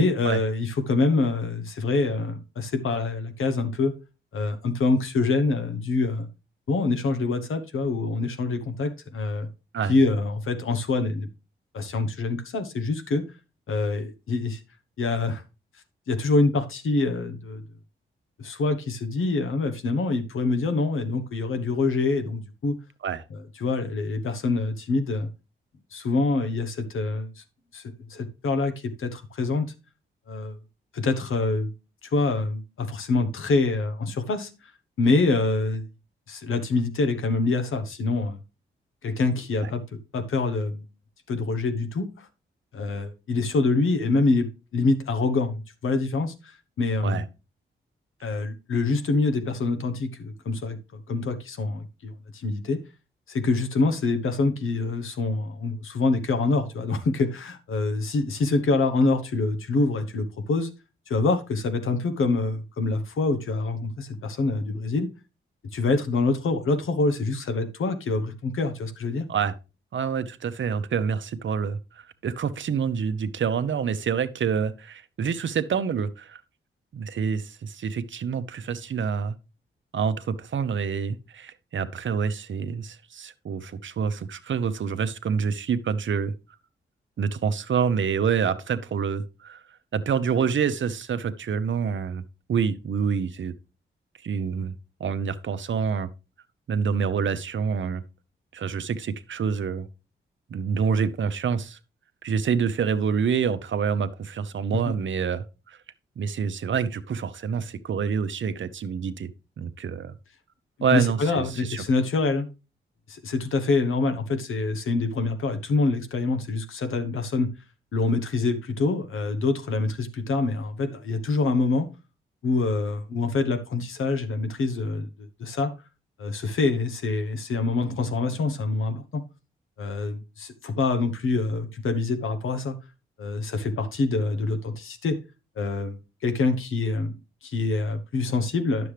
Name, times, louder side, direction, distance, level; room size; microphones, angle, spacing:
voice 1, 0.0-3.9 4.3-6.3 6.7-9.5 9.9-11.3 11.7-13.2 13.7-14.6 15.0-15.4 16.1-17.6 18.4-22.7 23.3-25.3 25.9-27.4 27.7-29.7 30.3-30.6 30.9-31.7 32.0-34.5 35.0-35.9 36.3-38.4 39.0-39.8 40.1-40.8 41.3-42.3 42.7-47.2 48.2-50.8 51.1-52.8 53.3-60.7 61.1-65.1 65.7-69.3 104.8-104.9 110.9-112.5 113.1-117.5 117.9-121.9 122.4-125.7 126.2-129.2 129.8-132.8 133.2-135.2 135.6-137.1 137.4-138.9, left 3 dB, 75° left, 1.2 m, -25 dB
voice 2, 69.9-76.4 76.9-79.3 79.9-86.3 87.2-89.6 89.9-92.2 92.5-93.5 94.2-94.7 95.0-96.1 96.7-98.0 98.5-99.9 100.5-101.8 102.2-105.8 106.2-109.3 109.6-110.1 110.8-111.8, right 6 dB, 65° right, 0.8 m, -27 dB
10.0 x 6.9 x 3.3 m
cardioid pair, 60°, 21 cm